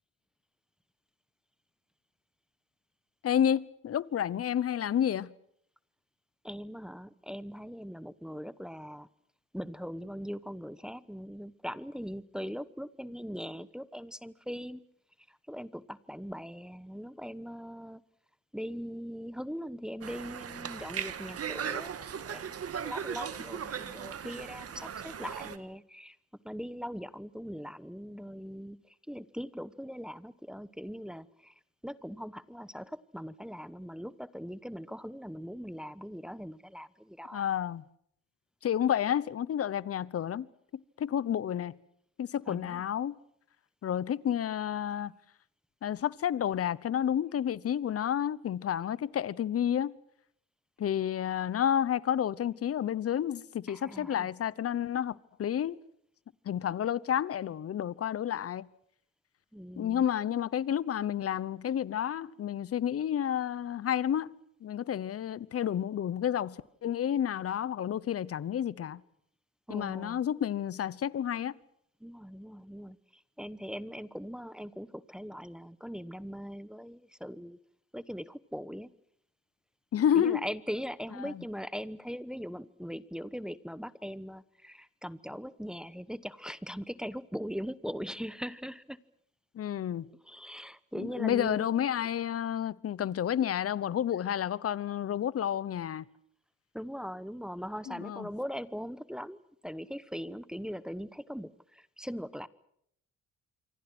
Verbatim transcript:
Ê Nhi, lúc rảnh em hay làm gì ạ? Em á hả? Em thấy em là một người rất là bình thường như bao nhiêu con người khác. Rảnh thì tùy lúc, lúc em nghe nhạc, lúc em xem phim, lúc em tụ tập bạn bè, lúc em ờ, đi hứng lên thì em đi em dọn dẹp nhà cửa, lót lót đồ này đồ kia ra, sắp xếp lại nè, hoặc là đi lau dọn tủ lạnh rồi cái là kiếm đủ thứ để làm hết chị ơi, kiểu như là nó cũng không hẳn là sở thích mà mình phải làm, mà lúc đó tự nhiên cái mình có hứng là mình muốn mình làm cái gì đó thì mình sẽ làm cái gì đó. À, chị cũng vậy á, chị cũng thích dọn dẹp nhà cửa lắm, thích thích hút bụi này, thích xếp Ờ, quần áo, rồi thích ờ, ờ, sắp xếp đồ đạc cho nó đúng cái vị trí của nó. Thỉnh thoảng với cái kệ tivi á thì ờ, nó hay có đồ trang trí ở bên dưới mà. Thì chị sắp xếp à, lại sao cho nó nó hợp lý. Thỉnh thoảng lâu lâu chán để đổi đổi qua đổi lại. ừm, Nhưng mà nhưng mà cái cái lúc mà mình làm cái việc đó mình suy nghĩ ờ, hay lắm á. Mình có thể theo đuổi một đuổi một cái dòng suy nghĩ nào đó, hoặc là đôi khi là chẳng nghĩ gì cả, ồ, nhưng mà nó giúp mình xả stress cũng hay á. đúng rồi, đúng rồi, đúng rồi. Em thì em em cũng ờ, em cũng thuộc thể loại là có niềm đam mê với sự với cái việc hút bụi á. Kiểu như là em tí là em không biết, À, nhưng mà em thấy ví dụ mà việc giữa cái việc mà bắt em ờ, cầm chổi quét nhà thì tôi chọn cầm cái cây hút bụi em hút bụi. ừ. Kiểu như là Bây giờ đâu mấy ai ờ, cầm chổi quét nhà đâu, một hút bụi hay là có con robot lau nhà. đúng rồi, đúng rồi, mà thôi xài mấy con Ừ. robot đó em cũng không thích lắm, tại vì thấy phiền lắm, kiểu như là tự nhiên thấy có một sinh vật lạ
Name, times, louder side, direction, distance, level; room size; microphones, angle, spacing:
voice 1, 3.2-5.3 37.3-37.8 38.6-40.5 40.7-41.7 42.2-43.2 43.8-45.1 45.8-50.0 50.8-55.8 56.4-58.7 59.8-64.3 64.6-69.0 69.7-71.6 79.9-80.4 81.2-81.4 89.5-90.1 91.0-96.1 97.9-98.3, left 9 dB, 50° left, 1.0 m, -30 dB
voice 2, 6.4-9.1 9.5-14.8 15.3-18.0 18.5-26.2 26.4-31.5 31.8-37.4 42.5-42.8 53.7-54.3 59.5-60.0 69.7-70.2 72.0-77.6 77.9-78.9 80.1-89.0 90.2-91.7 96.7-102.5, equal, ahead, 1.0 m, -40 dB
Conversation, 20.0-25.6, right 8 dB, 50° right, 1.8 m, -38 dB
27.5 x 24.5 x 6.2 m
cardioid pair, 90°, 30 cm